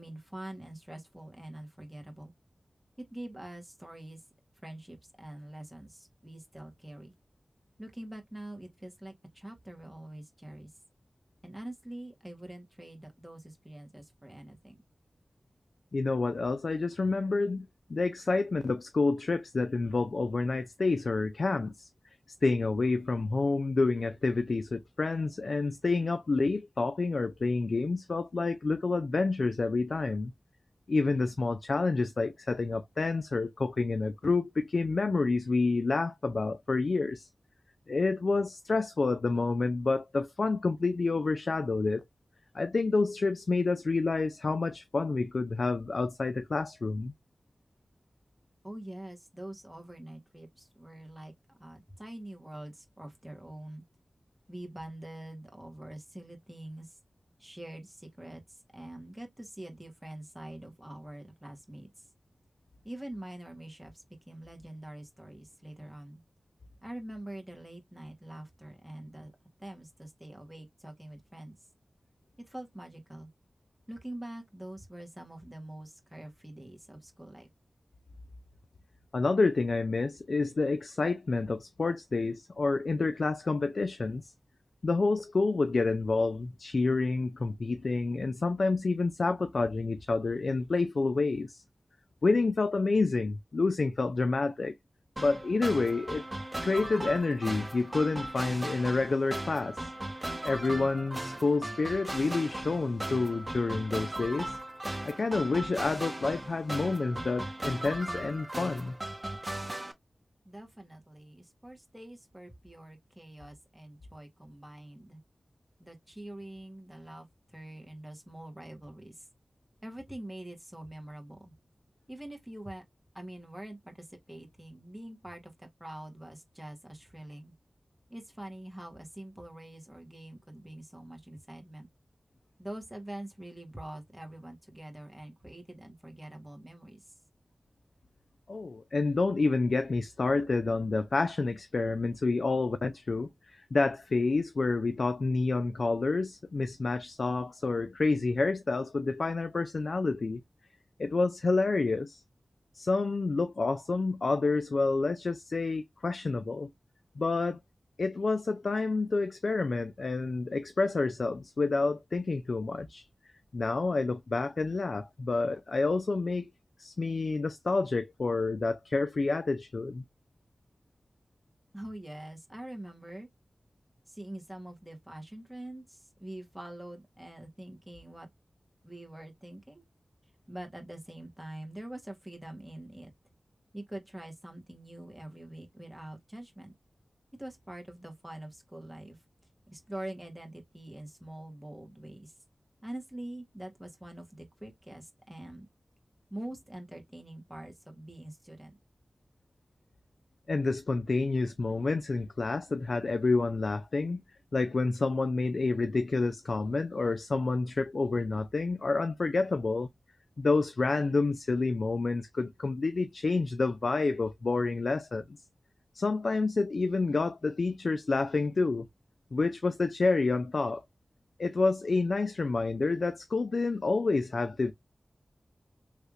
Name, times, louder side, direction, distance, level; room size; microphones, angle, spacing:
voice 1, 0.0-2.3 3.0-4.2 4.6-7.1 7.8-10.7 11.4-14.8 48.6-53.8 54.5-56.9 57.4-62.0 62.8-66.2 66.8-69.3 69.6-71.6 72.5-73.3 73.9-77.5 110.4-115.2 115.8-117.3 117.5-119.2 119.8-121.5 122.1-122.8 123.1-127.5 128.1-131.9 132.6-137.1 171.7-173.3 174.1-178.3 178.8-179.8 180.5-183.1 183.7-186.7 187.4-189.2 189.7-192.3 192.8-195.7 196.3-198.8, right 1 dB, 10° right, 1.5 m, -45 dB
voice 2, 15.9-21.9 22.4-30.3 30.9-37.3 37.9-42.0 42.5-47.1 79.1-84.3 84.8-91.6 92.2-94.7 95.2-96.2 96.6-99.9 100.4-104.6 105.0-109.0 138.5-150.4 151.0-152.2 152.7-156.7 157.2-157.6 158.0-163.1 163.5-166.5 166.8-170.0 200.5-204.2 204.5-209.9 210.4-215.4 215.9-218.9 219.3-220.8 221.4-224.7, left 3 dB, 70° left, 0.4 m, -29 dB
sound 1, 95.2-109.9, right 1 dB, 25° right, 0.8 m, -38 dB
3.2 x 3.2 x 2.4 m
wide cardioid pair, 60°, 0 cm